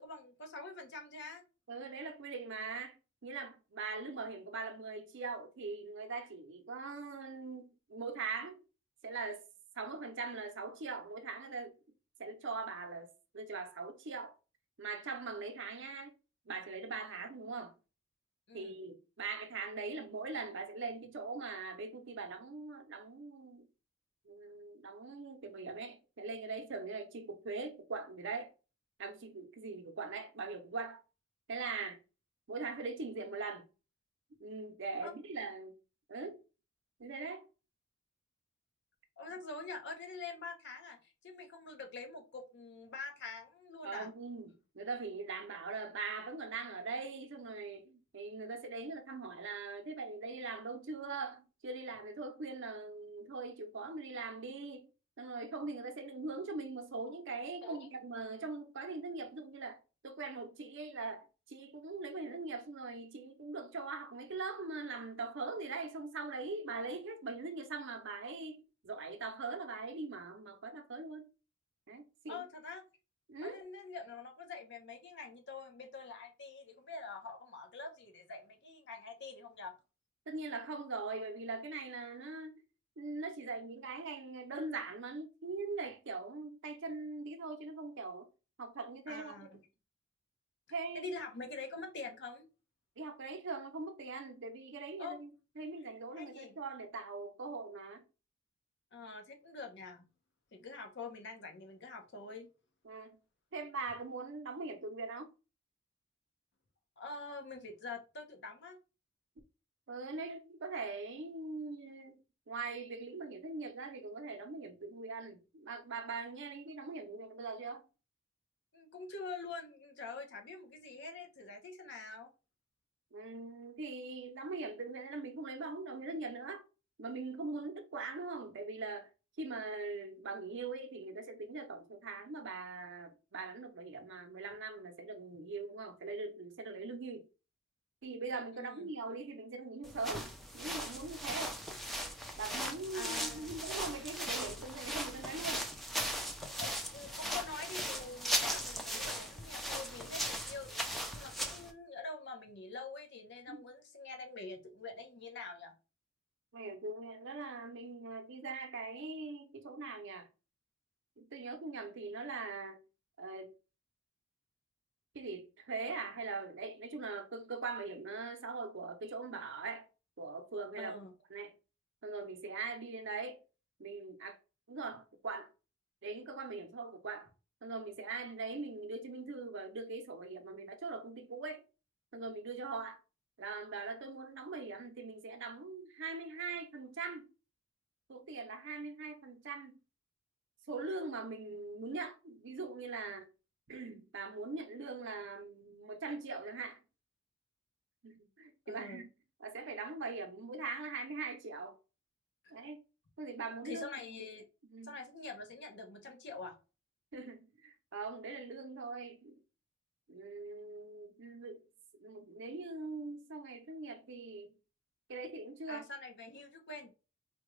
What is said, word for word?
Có bằng có sáu mươi phần trăm chứ. Ừ, đấy là quy định mà. Nghĩa là bà lương bảo hiểm của bà là mười triệu thì người ta chỉ có mỗi tháng sẽ là sáu mươi phần trăm là sáu triệu, mỗi tháng người ta sẽ cho bà là đưa cho bà sáu triệu. Mà trong bằng lấy tháng nhá, bà chỉ lấy được ba tháng đúng không? Ừ. Thì ba cái tháng đấy là mỗi lần bà sẽ lên cái chỗ mà bên công ty bà đóng đóng đóng tiền bảo hiểm ấy, sẽ lên cái đấy thường như là chi cục thuế của quận gì đấy, làm chi cục cái gì của quận đấy, bảo hiểm của quận. Thế là mỗi tháng phải đến trình diện một lần để ừ. biết là ừ như thế đấy. Ôi rắc rối nhỉ. Ơ thế thì lên ba tháng à, chứ mình không được được lấy một cục ba tháng luôn à? Ừ. Người ta phải đảm bảo là bà vẫn còn đang ở đây, xong rồi thì người ta sẽ đến người thăm hỏi là thế vậy đây đi làm đâu chưa, chưa đi làm thì thôi khuyên là thôi chịu khó mà đi làm đi, xong rồi không thì người ta sẽ định hướng cho mình một số những cái công việc mà trong quá trình thất nghiệp. Ví dụ như là tôi quen một chị ấy là chị cũng lấy bảo hiểm thất nghiệp, xong rồi chị cũng được cho học mấy cái lớp làm tàu phớ gì đây, xong sau đấy bà lấy hết bảo hiểm thất nghiệp xong mà bà ấy giỏi tàu phớ là bà ấy đi mở mở quán tàu phớ luôn. Đấy, ờ thật á? Ừ. Liệu nó nó có dạy về mấy cái ngành như tôi, bên tôi là i tê thì không biết là họ có mở cái lớp gì để dạy mấy cái ngành i tê thì không nhờ? Tất nhiên là không rồi, bởi vì là cái này là nó nó chỉ dạy những cái ngành đơn giản mà những cái kiểu tay chân tí thôi, chứ nó không kiểu học thuật như thế. À. Thế... thế đi học mấy cái đấy có mất tiền không? Đi học cái đấy thường là không mất tiền, tại vì cái đấy ừ. thấy mình rảnh rỗi là người ta cho để tạo cơ hội mà. Ờ thế cũng được nhỉ. Thì cứ học thôi, mình đang rảnh thì mình cứ học thôi. À. Thêm bà có muốn đóng bảo hiểm tự nguyện không? Ờ mình phải giờ tôi tự đóng á. Ừ, nên có thể ngoài việc lĩnh bảo hiểm thất nghiệp ra thì cũng có thể đóng bảo hiểm tự nguyện. Bà bà bà nghe đến cái đóng bảo hiểm tự nguyện bao giờ chưa? Cũng chưa luôn, trời ơi chả biết một cái gì hết ấy, thử giải thích xem nào. Ừ, thì đóng bảo hiểm tự nguyện là mình không lấy bảo hiểm thất nghiệp nữa, mà mình không muốn đứt quãng đúng không? Tại vì là khi mà bà nghỉ hưu ấy thì người ta sẽ tính ra tổng số tháng mà bà bà đã được bảo hiểm mà mười lăm năm là sẽ được nghỉ hưu đúng không? Sẽ được sẽ được lấy lương hưu. Thì bây giờ mình có đóng ừ. nhiều đi thì mình sẽ được nghỉ hưu sớm. Nhưng mà muốn như thế đâu. Bà muốn à, cũng không phải thế thì để tự nhiên không được nói luôn. Không có nói đi nữa đâu mà mình nghỉ lâu ấy thì nên ông muốn nghe đến bảo hiểm tự nguyện ấy như thế nào nhỉ? Bảo hiểm tự nguyện đó là mình đi ra cái cái chỗ nào nhỉ? Tôi nhớ không nhầm thì nó là uh, cái gì thuế à, hay là đấy nói chung là cơ, cơ quan bảo hiểm xã hội của cái chỗ ông bảo ấy, của phường hay là ừ. quận này, xong rồi mình sẽ đi đến đấy, mình à đúng rồi quận, đến cơ quan bảo hiểm xã hội của quận, xong rồi mình sẽ đến đấy mình đưa chứng minh thư và đưa cái sổ bảo hiểm mà mình đã chốt ở công ty cũ ấy, xong rồi mình đưa cho họ là bảo là tôi muốn đóng bảo hiểm thì mình sẽ đóng hai mươi hai phần trăm, số tiền là hai mươi hai phần trăm số lương mà mình muốn nhận. Ví dụ như là bà muốn nhận lương là một trăm triệu chẳng hạn thì bà, ừ. bà sẽ phải đóng bảo hiểm mỗi tháng là hai mươi hai triệu. Đấy. Thì bà muốn thì sau này ừ. sau này thất nghiệp nó sẽ nhận được một trăm triệu à? Không, đấy là lương thôi. Nếu như sau ngày thất nghiệp thì cái đấy thì cũng chưa. À, sau này về hưu chứ quên.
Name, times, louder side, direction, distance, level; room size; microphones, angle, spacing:
voice 1, 0.0-1.4 18.5-18.8 35.0-35.1 39.2-44.1 57.6-57.9 72.3-72.8 73.4-79.8 89.1-89.6 90.9-92.5 95.0-95.2 96.2-96.6 98.9-100.0 100.5-102.5 107.0-108.8 118.7-122.3 138.5-138.8 142.9-143.6 146.6-150.8 151.1-155.7 170.8-171.1 193.9-194.0 198.7-199.0 202.4-202.6 203.6-204.5 204.8-206.6 215.7-216.9, left 3 dB, 55° left, 0.8 m, -46 dB
voice 2, 1.7-3.0 3.2-8.6 9.0-9.4 9.8-11.8 12.2-13.1 13.3-14.3 14.8-16.1 16.5-17.7 18.5-23.7 24.3-28.5 29.0-31.0 31.5-32.0 32.5-33.6 34.4-35.8 36.1-36.4 37.0-37.4 43.8-54.9 55.2-71.3 71.9-72.4 73.3-73.6 80.3-82.6 83.0-88.3 88.6-89.3 90.7-91.1 93.0-95.3 95.6-98.0 102.8-103.2 103.5-105.3 109.9-112.2 112.5-117.8 123.1-126.6 127.0-129.1 129.4-137.3 138.0-141.6 142.4-145.7 153.5-153.6 156.5-160.3 161.2-162.8 163.2-163.5 165.1-169.9 170.2-170.9 171.3-171.5 172.0-173.4 173.8-174.4 174.7-175.5 176.0-177.3 177.6-181.6 182.1-183.0 183.4-187.3 188.1-189.8 190.7-193.3 193.7-196.8 198.0-199.1 199.4-201.8 202.5-202.8 203.2-203.9 204.7-205.0 207.1-209.4 210.1-211.6 212.0-214.6 215.1-215.8, right 3 dB, 60° right, 0.7 m, -42 dB
sound 1, 139.8-151.7, equal, ahead, 0.5 m, -38 dB
4.4 x 2.3 x 3.1 m
head